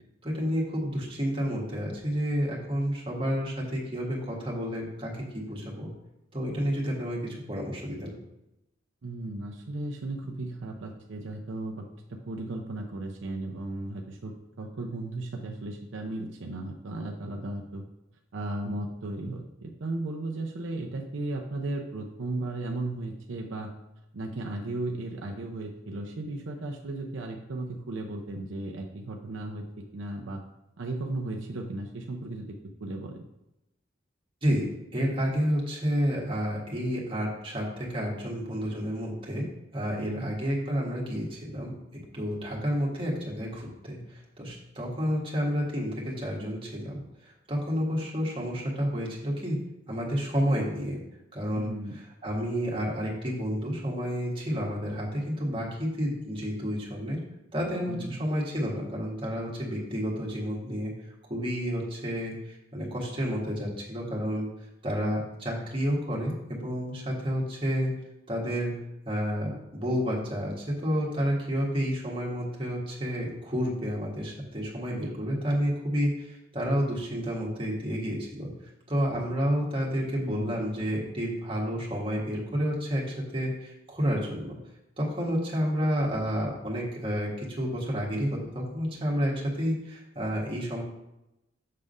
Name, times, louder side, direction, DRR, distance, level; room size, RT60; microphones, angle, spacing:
voice 1, 0.2-5.1 5.5-5.9 6.3-8.1 34.4-39.4 39.7-41.7 42.1-47.0 47.5-49.6 49.9-51.0 51.3-51.7 52.2-57.2 57.5-60.9 61.3-64.5 64.8-67.9 68.3-68.7 69.0-78.5 78.9-84.6 85.0-90.8, equal, 25° right, -4 dB, 1.6 m, -30 dB
voice 2, 9.0-17.8 18.3-23.7 24.1-29.6 29.9-30.4 30.8-33.2 40.0-40.4 51.5-52.0 57.9-58.2 80.2-80.6, right 2 dB, 75° right, 1 dB, 0.6 m, -35 dB
6.6 x 3.6 x 5.3 m, 0.91 s
head